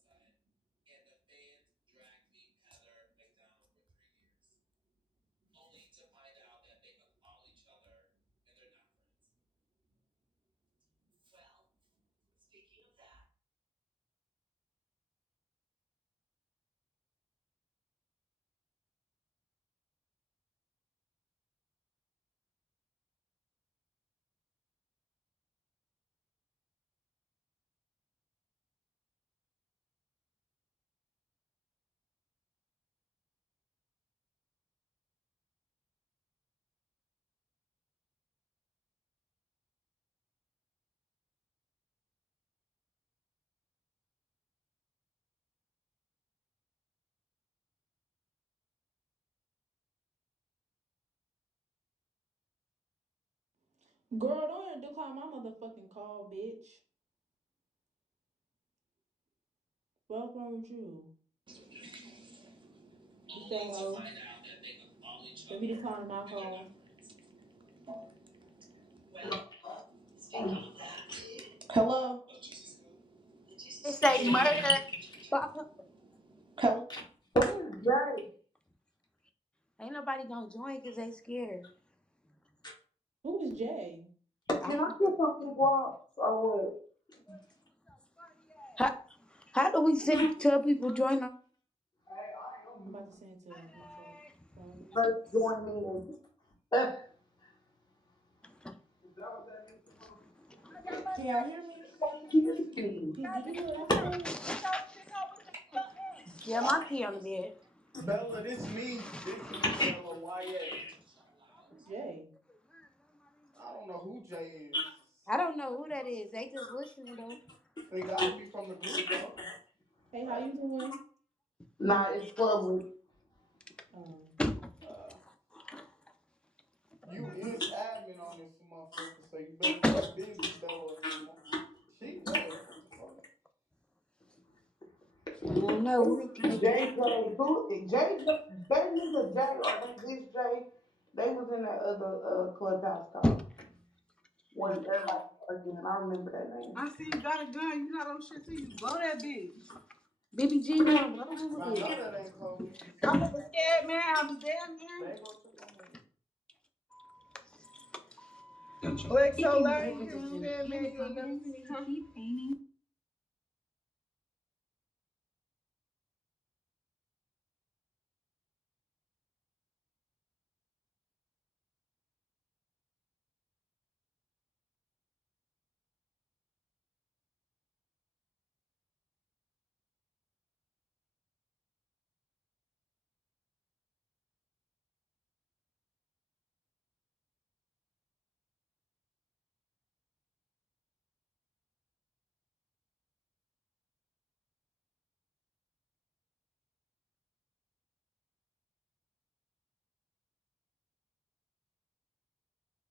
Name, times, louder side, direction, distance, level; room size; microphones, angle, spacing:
voice 1, 2.0-3.0 5.5-6.9 7.2-7.4 7.7-8.0 8.6-8.7 11.3-11.5 12.5-13.2 61.5-65.9 66.2-66.6 67.0-69.4 69.9-74.0 74.6-74.7 75.2-75.3 75.9-76.9 101.1-101.8 111.2-111.7, right 2 dB, 45° right, 0.7 m, -41 dB
voice 2, 54.1-56.8 60.1-61.1 63.3-64.1 65.5-66.7 74.1-74.7 83.2-84.1 92.8-94.2 94.6-95.0 103.2-104.3 111.7-112.3 120.1-120.9 123.9-124.3, right 3 dB, 90° right, 0.8 m, -39 dB
voice 3, 69.2-69.8 70.3-70.9 74.0-74.7 77.3-78.2 80.8-80.9 82.6-82.7 84.5-86.8 87.3-87.4 90.1-90.3 92.1-92.9 94.9-96.0 96.7-97.1 99.2-99.7 100.0-100.1 100.8-101.0 102.0-103.1 103.9-104.0 107.9-108.0 109.6-109.9 110.6-110.9 114.7-114.8 116.6-116.7 118.1-118.3 118.8-119.5 120.3-120.4 120.8-120.9 121.8-122.8 127.4-127.6 128.9-129.1 129.6-129.7 131.0-131.6 132.0-132.4 135.4-135.5 136.0-140.6 141.1-143.2 144.6-145.2 145.5-146.8 150.9-151.0, equal, 40° left, 1.1 m, -31 dB
voice 4, 73.8-74.8 75.3-75.6 79.8-81.7 84.6-84.7 87.3-87.4 88.2-88.9 89.5-91.3 93.5-94.3 98.6-98.7 100.6-101.4 103.2-103.6 104.3-105.4 105.7-107.5 108.6-108.7 109.0-109.9 115.3-117.4 124.4-124.7 125.5-125.8 127.0-127.3 129.8-130.0 135.4-136.6 143.2-143.4 144.6-144.9 146.8-149.5 150.3-151.9 153.0-155.1 156.9-157.2 157.6-157.9 158.2-162.5, left 1 dB, 10° left, 0.5 m, -32 dB
voice 5, 106.5-106.8 108.0-110.7 113.5-114.8 117.9-119.3 120.2-120.4 124.8-125.2 127.1-129.1 129.3-131.3 132.0-132.5 133.0-133.2 138.0-138.1 139.4-139.5 151.6-153.2 153.6-153.8 155.0-156.0, right 1 dB, 25° right, 1.4 m, -41 dB
4.1 x 3.3 x 2.3 m
wide cardioid pair, 105°, 12 cm